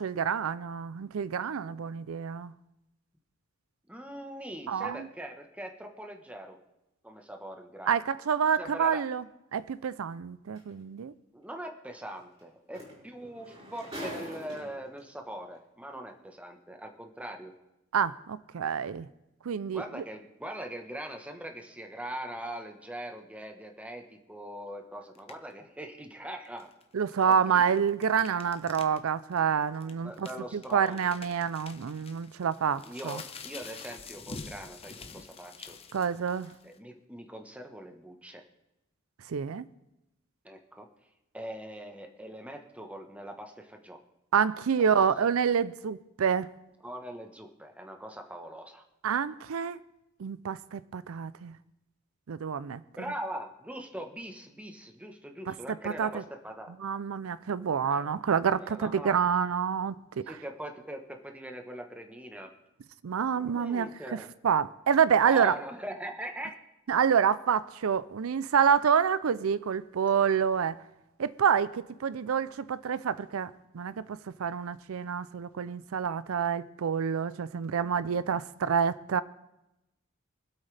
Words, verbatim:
il grano, anche il grano è una buona idea. Mm, nì, sai No? perché? Perché è troppo leggero come sapore il Ah, il grano. Sembra, caciocavallo è più pesante, quindi. non è pesante, è più forte nel, nel sapore, ma non è pesante, al contrario. Ah, ok. Quindi, Guarda che, guarda che il grana sembra che sia grana, leggero, die- dietetico e cose, ma guarda che il grana lo so, è ma più il grano è una droga, cioè non, non be- posso bello più farne a stronzo. meno, non, non ce la faccio. Io, io ad esempio col grana, sai che cosa faccio? Cosa? Eh, mi, mi conservo le bucce, Sì. ecco, e, e le metto col- nella pasta e fagioli. Sai Anch'io, o cosa? nelle zuppe, O nelle zuppe, è una cosa favolosa. anche in pasta e patate, lo devo ammettere. Brava, giusto, bis, bis, giusto, giusto, Pasta e anche nella pasta e patate, patate. mamma mia, che buono, con la Eh, grattata di mamma, grano, oddio. sì, che poi, che, che poi ti viene quella cremina. Mamma mia, Mm, che cioè, fa. E vabbè, allora, buono. allora faccio un'insalatona così col pollo, eh. E poi che tipo di dolce potrei fare? Perché non è che posso fare una cena solo con l'insalata e il pollo, cioè sembriamo a dieta stretta.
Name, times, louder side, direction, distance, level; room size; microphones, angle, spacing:
voice 1, 0.0-2.5 4.7-5.1 7.9-9.2 9.5-11.1 17.9-19.1 19.4-20.0 26.9-30.3 30.5-33.2 35.9-36.5 39.3-39.6 44.3-46.5 49.0-49.8 50.2-51.5 52.3-52.8 55.5-55.6 55.8-56.2 56.8-60.2 63.0-63.9 64.4-65.6 66.9-70.8 71.2-79.2, right 7 dB, 85° right, 0.5 m, -28 dB
voice 2, 1.7-2.1 3.9-6.6 7.0-8.0 8.6-9.1 11.3-17.5 19.7-26.7 27.2-27.6 29.9-31.1 32.8-35.8 36.6-38.4 40.4-40.9 41.3-44.0 44.8-45.3 46.8-48.8 53.0-56.8 57.8-58.1 58.6-59.2 60.2-62.5 63.3-64.3 65.2-66.6, right 1 dB, 5° right, 1.2 m, -41 dB
Projector screen retracted, 10.6-10.7 12.4-12.5 12.7-15.0 15.9-16.0, equal, 30° right, 5.0 m, -42 dB
sound 1, 25.1-25.5 26.4-29.0 29.3-29.4 29.8-36.8, left 5 dB, 30° left, 0.8 m, -47 dB
24.5 x 8.2 x 3.4 m
head